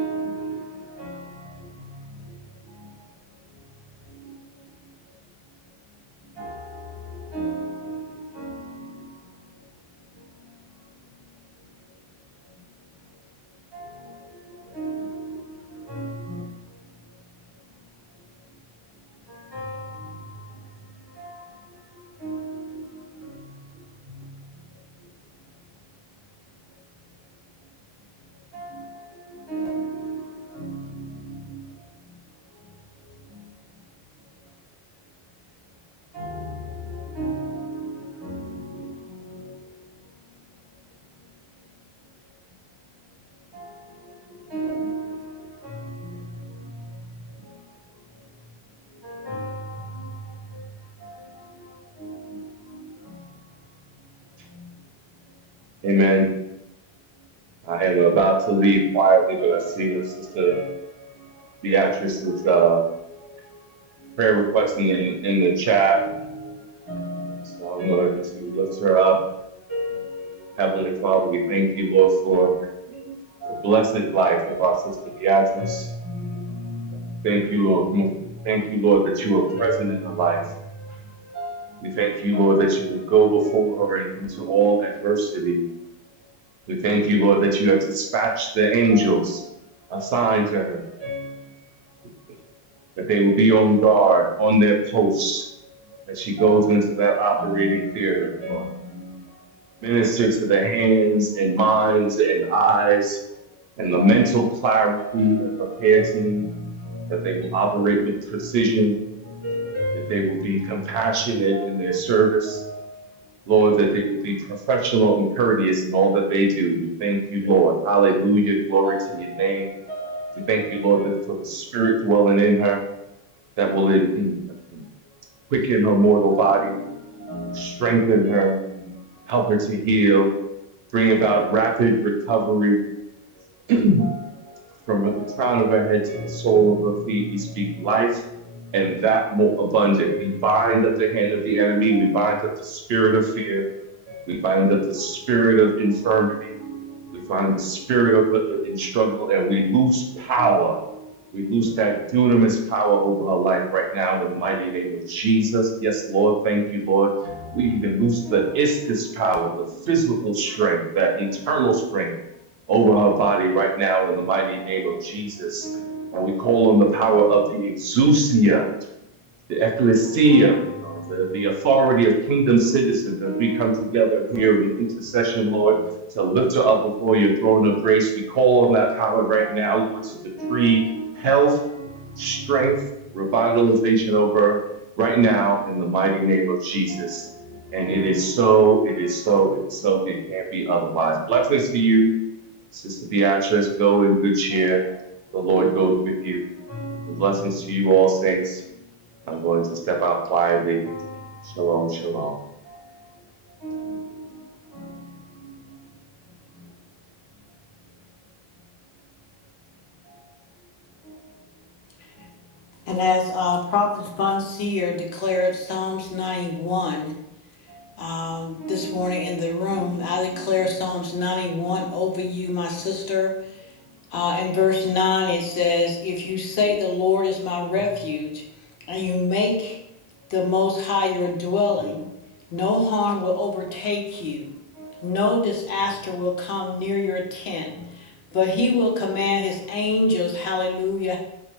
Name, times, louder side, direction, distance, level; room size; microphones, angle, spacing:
voice 1, 0.0-2.0 2.2-2.3 2.8-2.9 4.1-4.3 6.4-9.1 13.7-16.5 19.3-20.4 21.2-21.5 22.2-23.4 24.1-24.2 28.5-31.6 33.3-33.4 36.1-39.5 43.5-44.1 44.5-46.7 47.4-47.6 49.0-50.2 50.5-50.6 51.0-51.7 52.0-53.2 54.5-54.7 58.4-59.0 59.4-61.3 62.2-63.4 64.0-64.5 65.9-68.9 69.2-70.6 71.0-71.7 73.0-73.1 73.4-73.9 74.5-77.3 78.4-78.5 79.1-80.4 80.8-80.9 81.3-81.9 82.3-84.9 85.3-85.4 88.9-89.5 90.0-90.5 90.9-91.5 96.4-99.2 100.3-100.9 104.0-108.5 109.2-110.9 111.5-113.1 113.6-114.4 118.8-121.2 126.3-129.4 130.2-130.5 134.0-134.6 134.9-138.9 139.7-140.8 141.9-142.3 143.0-143.5 144.1-144.2 145.0-147.3 147.6-147.8 148.6-148.8 149.3-149.6 150.1-151.2 151.6-151.7 157.2-159.9 161.1-161.5 164.5-165.0 165.6-166.6 170.0-171.1 171.6-171.8 173.2-174.9 175.2-175.4 175.8-175.9 179.4-182.7 186.9-189.5 189.8-190.1 190.8-191.3 194.5-195.0 195.5-197.7 200.8-201.7 202.6-203.0 203.6-205.8 211.0-211.2 217.7-217.9 218.6-220.8 221.7-221.9 225.5-225.8 226.6-227.0 227.7-227.8 231.7-232.1 233.7-233.8 234.7-235.1 237.7-237.9, right 1 dB, 25° right, 1.1 m, -35 dB
voice 2, 55.8-56.3 57.7-60.0 60.3-60.5 61.6-62.8 64.2-66.0 67.6-69.2 70.6-72.5 72.9-73.2 73.6-74.7 75.2-75.6 77.2-78.2 78.4-80.4 82.0-85.6 86.7-89.4 89.9-90.8 93.0-95.4 96.1-98.6 99.8-103.2 103.8-105.4 105.8-106.4 107.1-108.1 108.4-109.0 110.1-112.5 113.5-119.7 120.5-121.1 121.5-122.8 123.6-124.4 124.7-124.8 125.5-126.7 127.6-128.5 129.3-130.3 130.9-132.8 133.7-134.1 134.9-135.1 135.4-138.1 138.7-142.4 142.6-143.6 144.3-146.3 147.3-150.8 151.3-157.1 157.5-159.5 159.9-162.1 162.7-165.6 166.1-168.6 169.5-170.6 170.8-175.7 176.1-180.2 180.5-180.8 181.2-181.6 182.2-182.8 183.1-184.6 185.0-187.3 187.7-192.1 192.7-194.8 195.3-196.4 197.1-198.6 199.3-200.8 201.6-202.3, right 3 dB, 80° right, 0.8 m, -20 dB
voice 3, 212.9-217.1 218.0-223.3 224.1-228.4 228.9-229.8 230.3-232.1 232.5-234.5 235.0-237.7 237.9-241.2, left 4 dB, 85° left, 0.9 m, -24 dB
2.9 x 2.4 x 2.9 m
omnidirectional pair, 1.0 m